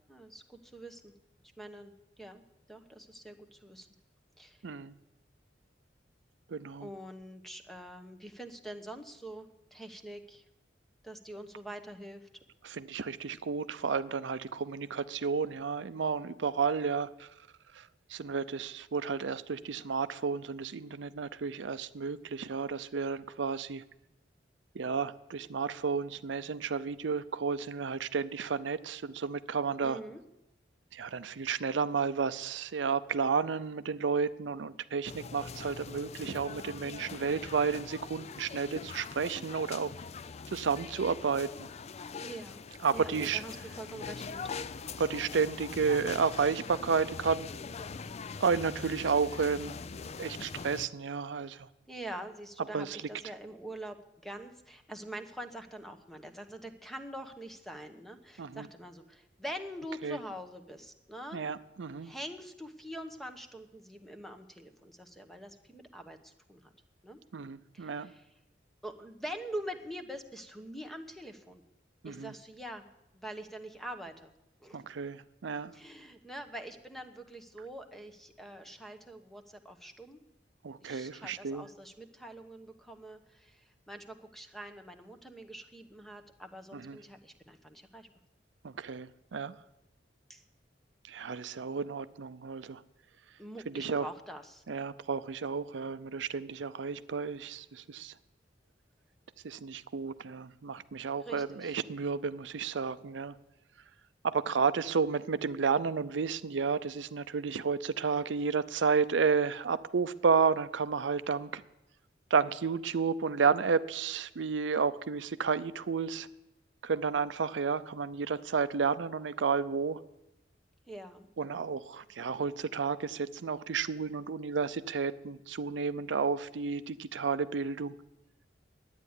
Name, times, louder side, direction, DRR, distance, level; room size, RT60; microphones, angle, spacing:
voice 1, 0.1-1.1 1.6-2.4 2.7-3.9 4.4-4.6 6.8-10.4 11.0-12.3 29.8-30.2 42.2-42.6 42.9-44.5 51.9-54.0 54.2-61.4 62.0-66.7 67.0-67.2 67.7-68.3 68.8-71.6 72.0-72.9 73.1-74.3 74.6-74.8 75.7-80.2 80.8-88.1 90.3-90.4 93.4-94.6 101.2-101.7 120.9-121.3, right 1 dB, ahead, 6 dB, 1.0 m, -44 dB
voice 2, 4.6-4.9 6.5-6.9 12.6-17.3 17.7-23.8 24.7-30.0 30.9-39.9 40.5-41.7 42.8-43.4 45.0-47.5 48.4-51.7 52.7-53.0 58.4-58.7 60.0-60.2 61.3-62.1 67.3-68.1 72.0-72.3 74.7-75.7 80.6-81.6 86.7-87.0 88.6-89.5 91.1-92.8 93.7-94.1 94.7-98.1 99.4-103.3 104.2-111.6 112.3-116.3 116.8-120.0 121.4-127.9, right 5 dB, 85° right, 13 dB, 0.5 m, -32 dB
sound 1, 35.1-50.9, left 5 dB, 35° left, 0.4 m, -43 dB
11.0 x 9.4 x 9.6 m, 0.91 s
head